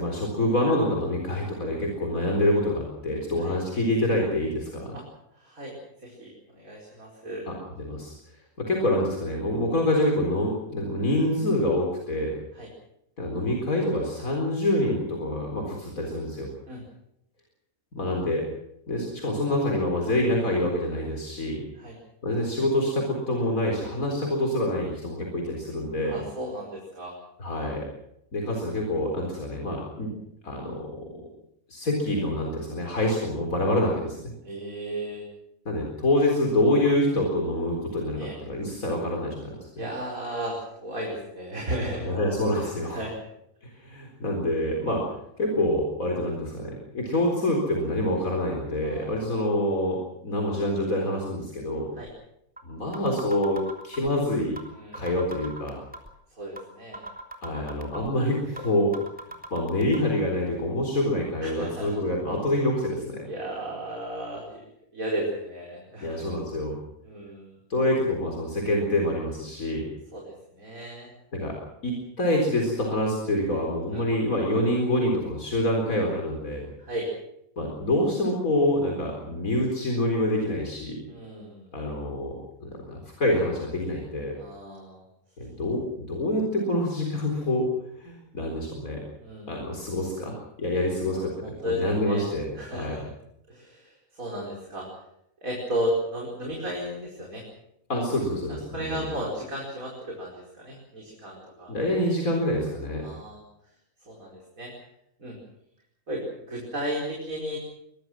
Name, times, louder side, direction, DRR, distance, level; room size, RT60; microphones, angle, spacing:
voice 1, 0.0-5.0 7.8-8.1 8.6-12.4 13.2-16.5 17.9-18.4 18.9-21.6 22.2-26.2 27.4-27.9 28.3-30.1 30.4-31.2 31.7-34.2 35.7-39.8 42.0-43.0 43.8-45.0 45.4-51.9 52.6-54.6 54.9-55.8 57.4-58.9 59.5-63.2 66.0-66.8 67.7-69.9 71.3-71.6 71.8-76.7 77.6-81.0 81.7-84.3 85.4-87.7 88.0-89.1 89.5-93.0 97.9-99.1 101.7-103.0, left 1 dB, 85° left, 0 dB, 4.6 m, -26 dB
voice 2, 5.3-7.5 12.5-12.7 16.7-16.8 21.8-22.0 26.0-27.2 34.4-35.3 38.1-38.4 39.8-42.1 42.6-43.2 48.8-49.3 51.9-52.1 54.7-55.0 56.3-57.1 61.4-62.0 63.2-64.7 64.9-66.3 67.0-67.6 70.1-71.1 73.9-74.1 76.8-77.1 81.1-81.7 84.4-85.0 89.2-89.5 91.1-92.3 92.5-93.1 93.5-95.0 95.4-97.5 98.5-101.8 103.0-103.4 104.1-104.7 105.2-105.4 106.1-107.6, right 1 dB, 80° right, -2 dB, 5.2 m, -34 dB
sound 1, 52.6-52.7 52.9-54.1 54.6-54.7 54.9-56.1 56.6-56.7 56.9-58.1 58.6-58.7 58.9-60.0, right 2 dB, 5° right, 3.5 m, -39 dB
24.5 x 21.0 x 6.2 m, 0.78 s
omnidirectional pair, 1.4 m